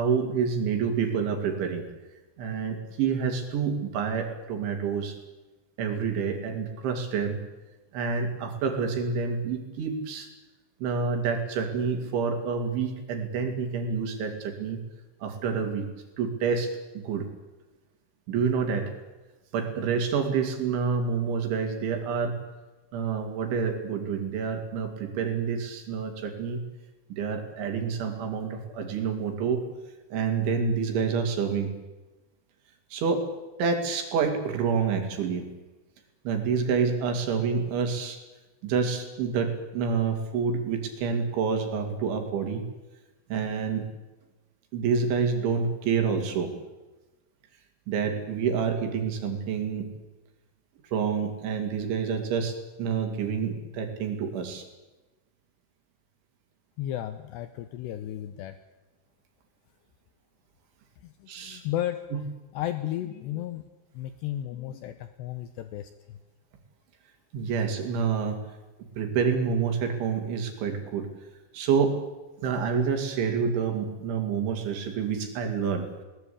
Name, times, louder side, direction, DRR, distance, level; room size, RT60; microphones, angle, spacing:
voice 1, 0.0-1.8 2.4-5.2 5.8-7.4 7.9-10.3 10.8-14.8 15.2-15.9 16.2-17.3 18.3-18.9 19.5-22.4 22.9-26.6 27.1-29.6 30.1-31.7 32.9-33.2 33.6-35.5 36.2-38.2 38.6-42.6 43.3-43.9 44.7-46.5 47.9-49.9 50.8-54.7 61.3-61.6 62.1-62.2 67.3-68.4 69.0-71.1 71.5-72.0 72.4-75.9, right 6 dB, 70° right, 5 dB, 4.9 m, -28 dB
voice 2, 56.8-58.6 61.0-62.0 62.5-63.7 63.9-66.2 67.4-67.5, left 12 dB, 75° left, 11 dB, 2.8 m, -34 dB
21.5 x 20.0 x 8.6 m, 1.1 s
omnidirectional pair, 5.6 m